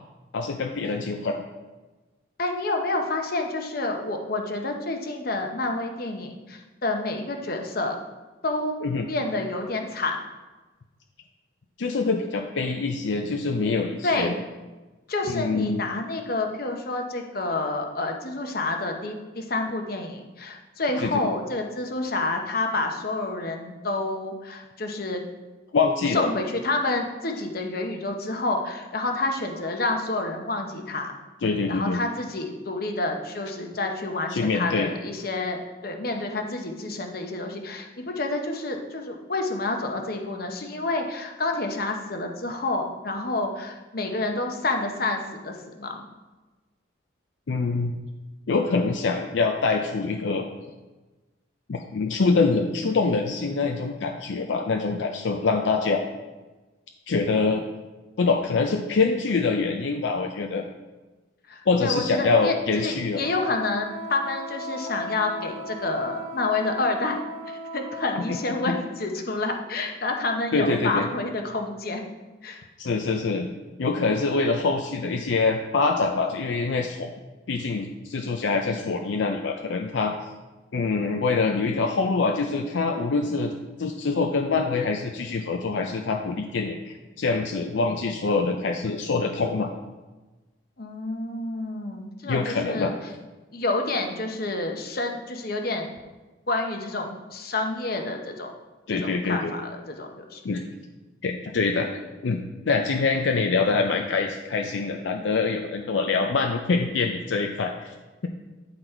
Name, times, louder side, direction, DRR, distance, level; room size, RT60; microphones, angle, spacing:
voice 1, 0.3-1.4 8.8-9.1 11.8-14.3 15.3-15.8 21.0-21.2 25.7-26.3 31.4-32.0 34.3-34.9 47.5-48.0 48.5-50.4 51.7-56.0 57.1-57.6 58.2-60.6 61.7-63.2 68.7-68.8 70.5-71.1 72.8-73.5 73.8-77.1 77.5-80.1 80.7-89.7 92.3-92.9 98.9-99.5 100.4-100.6 101.2-102.4 102.7-107.9, left 4 dB, 75° left, 3 dB, 0.5 m, -25 dB
voice 2, 2.4-8.0 8.4-8.8 9.1-10.2 14.0-14.3 15.1-25.2 26.1-31.1 31.7-46.0 61.5-67.2 67.5-72.0 72.4-72.7 90.8-92.9 93.5-95.9 96.5-98.6 98.9-100.4, left 2 dB, 50° left, 3 dB, 0.9 m, -29 dB
Wind instrument woodwind instrument, 63.2-68.4, equal, 40° right, 1.1 m, -37 dB
9.6 x 4.1 x 4.4 m, 1.2 s
head